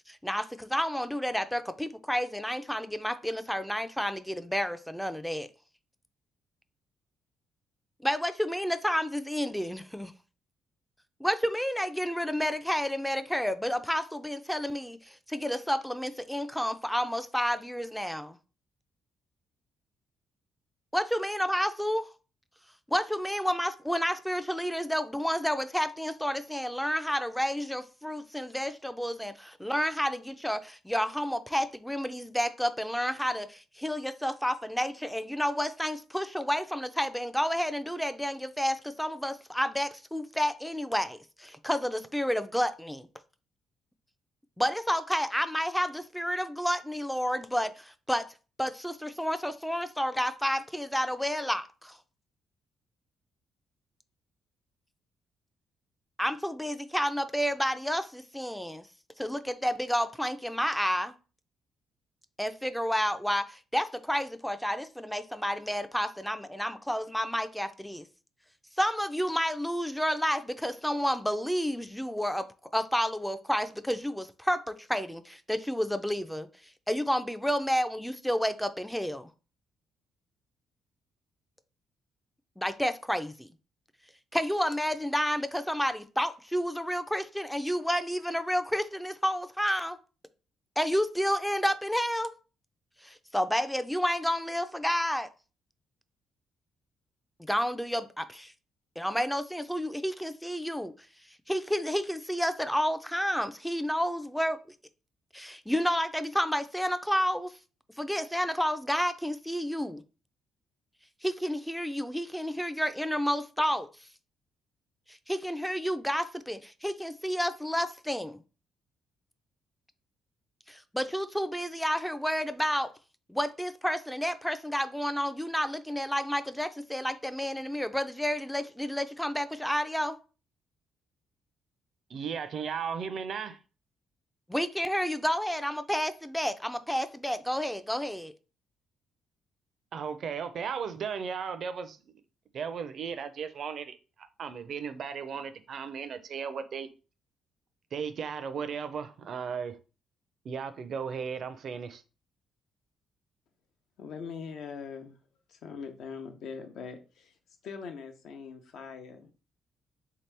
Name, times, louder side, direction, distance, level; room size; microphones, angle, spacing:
voice 1, 0.1-5.5 8.0-10.1 11.2-18.4 20.9-22.1 22.9-43.1 44.6-48.3 48.6-52.0 56.2-58.9 59.2-61.1 62.4-68.1 68.8-72.5 72.7-76.5 76.9-79.3 82.6-83.5 84.3-90.0 90.8-92.3 93.0-95.3 97.4-98.5 99.0-100.9 101.5-104.6 105.3-107.5 108.0-110.0 111.2-113.9 115.1-118.4 120.7-122.9 123.3-130.2 134.5-138.3, equal, 5° left, 0.3 m, -30 dB
voice 2, 132.1-133.6 139.9-142.0 142.5-146.9 147.9-149.8 150.4-152.0, right 6 dB, 60° right, 0.5 m, -36 dB
voice 3, 154.0-155.2 155.5-157.4 157.6-159.3, left 6 dB, 75° left, 0.7 m, -42 dB
3.6 x 2.9 x 3.3 m
cardioid pair, 90°, 0 cm